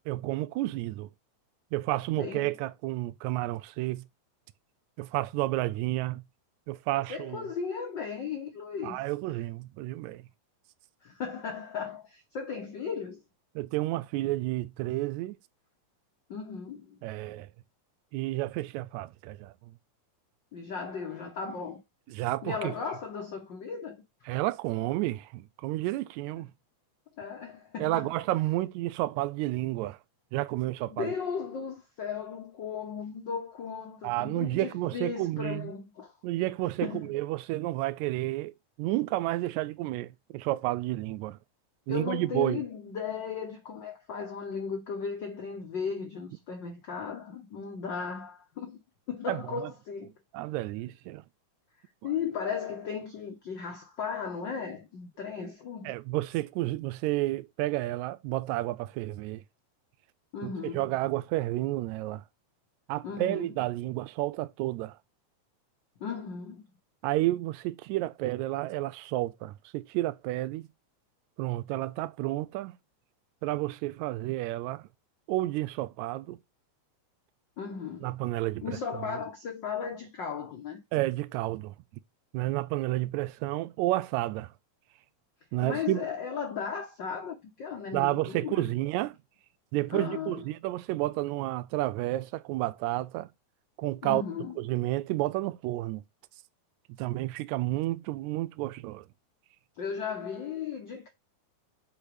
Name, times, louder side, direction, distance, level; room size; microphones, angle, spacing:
voice 1, 0.1-1.1 1.7-4.0 5.0-6.2 6.7-7.4 8.8-10.2 13.5-15.4 17.0-17.5 18.1-19.5 22.1-22.7 24.3-26.5 27.8-30.0 30.3-31.1 34.0-35.7 36.2-38.5 38.8-41.4 41.9-42.6 49.3-49.7 50.3-51.2 55.8-59.4 60.4-62.2 62.9-65.0 67.0-70.7 71.4-72.8 73.4-74.9 75.3-76.4 78.0-79.1 80.9-81.7 82.3-84.5 85.5-86.0 87.9-89.1 89.7-93.3 93.8-94.2 94.6-96.0 97.0-99.0, right 17 dB, 80° right, 1.7 m, -31 dB
voice 2, 2.1-2.5 7.1-9.0 11.0-13.2 16.3-17.0 20.5-21.8 22.4-24.0 27.2-28.1 30.9-36.1 36.8-37.1 41.9-48.8 49.1-50.1 52.0-55.9 60.3-60.9 63.0-63.6 66.0-66.6 77.6-78.1 78.6-80.8 85.6-88.7 89.9-90.4 94.0-94.6 99.8-101.1, left 6 dB, 80° left, 1.0 m, -36 dB
8.2 x 3.0 x 5.1 m
omnidirectional pair, 3.6 m